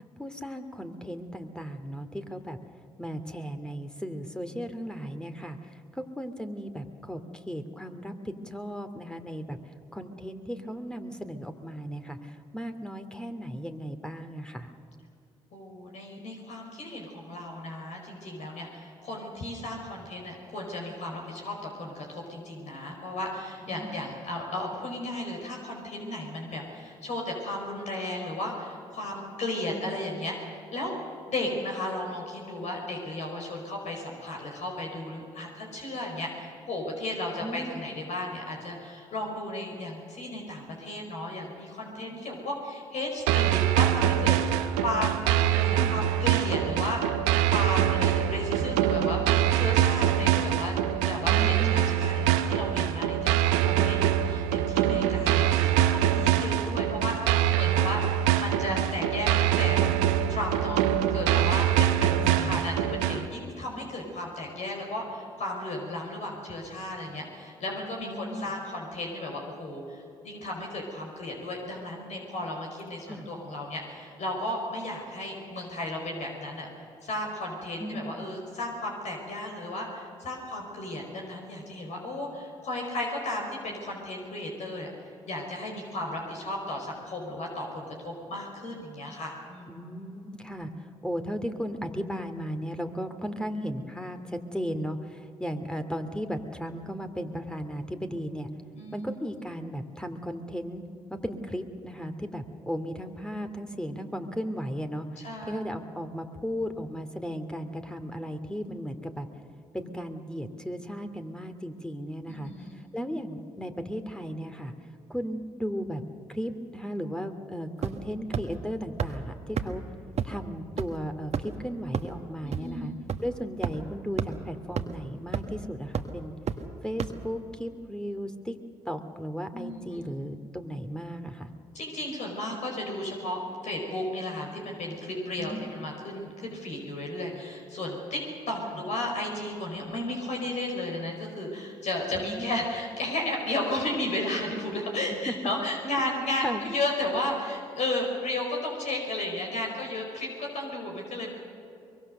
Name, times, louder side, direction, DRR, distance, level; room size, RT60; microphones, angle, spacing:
voice 1, 0.2-2.6 3.0-7.2 7.4-9.6 9.9-14.7 23.6-24.1 29.7-30.0 31.4-31.5 37.4-37.9 45.8-46.1 51.3-51.9 53.6-53.8 62.0-62.6 68.0-68.5 73.1-73.3 77.8-78.2 89.7-90.7 91.0-98.5 98.9-100.8 101.1-109.3 109.7-112.5 112.9-114.7 115.1-116.0 116.3-119.8 120.2-122.9 123.2-126.3 126.8-128.6 128.9-131.5 135.4-135.8 138.6-138.8 142.1-142.6 145.3-145.4 146.4-146.6, equal, 5° left, 7 dB, 2.4 m, -36 dB
voice 2, 15.5-31.0 31.3-45.2 45.5-49.2 49.5-50.7 51.0-59.8 60.3-60.8 61.1-62.1 62.4-76.7 77.0-84.9 85.3-89.8 98.7-99.1 105.2-105.6 112.3-112.8 122.4-123.0 129.5-130.0 131.7-151.3, left 1 dB, 60° left, 0 dB, 5.4 m, -34 dB
sound 1, 43.3-63.3, right 11 dB, 90° right, 0.9 m, -24 dB
sound 2, 117.8-118.1 118.3-118.4 119.0-119.1 119.6-119.7 120.2-120.3 120.8-120.9 121.3-121.6 121.9-122.0 122.5-122.6 123.1-123.2 123.6-123.7 124.2-124.3 124.8-124.9 125.3-125.6 125.9-126.0 126.5-126.6 127.0-127.1, right 7 dB, 55° right, 1.5 m, -28 dB
23.5 x 22.0 x 6.7 m, 2.8 s
hypercardioid pair, 50°, 13 cm